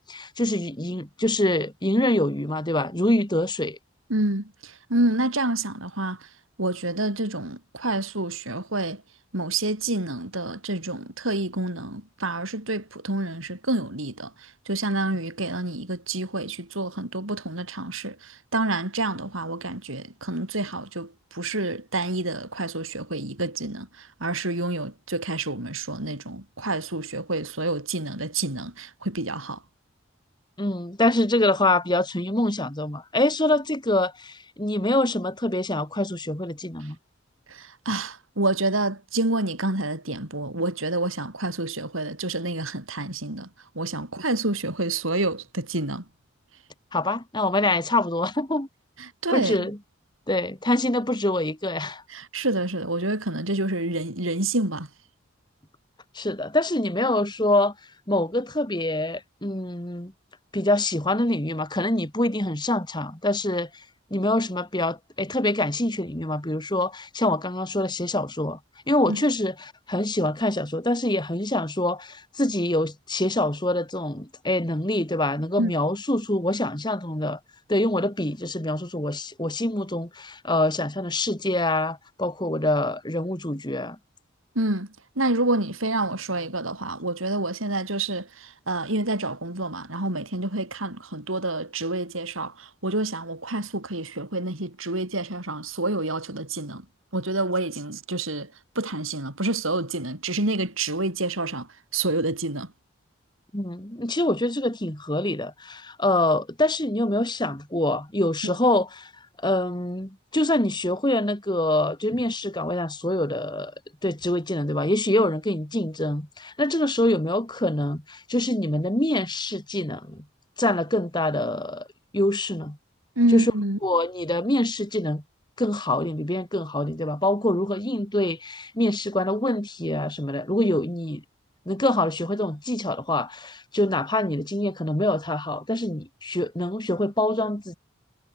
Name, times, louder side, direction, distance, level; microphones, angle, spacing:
voice 1, 0.0-3.8 30.6-37.0 46.9-48.7 49.3-49.8 50.3-52.0 56.1-57.7 58.1-60.1 60.5-63.8 64.1-68.6 68.9-77.4 77.7-84.0 103.5-109.1 109.4-113.7 114.0-120.2 120.6-121.9 122.1-122.8 123.3-123.5 123.8-125.2 125.6-131.2 131.7-137.8, left 1 dB, 20° left, 2.5 m, -25 dB
voice 2, 4.1-6.2 6.6-9.0 9.3-29.6 37.5-43.5 43.8-46.0 49.0-49.7 52.1-54.9 69.1-69.2 75.6-75.7 84.6-84.9 85.2-96.9 97.1-98.5 98.8-102.7 108.4-108.5 123.2-123.8, right 2 dB, 90° right, 6.9 m, -28 dB
head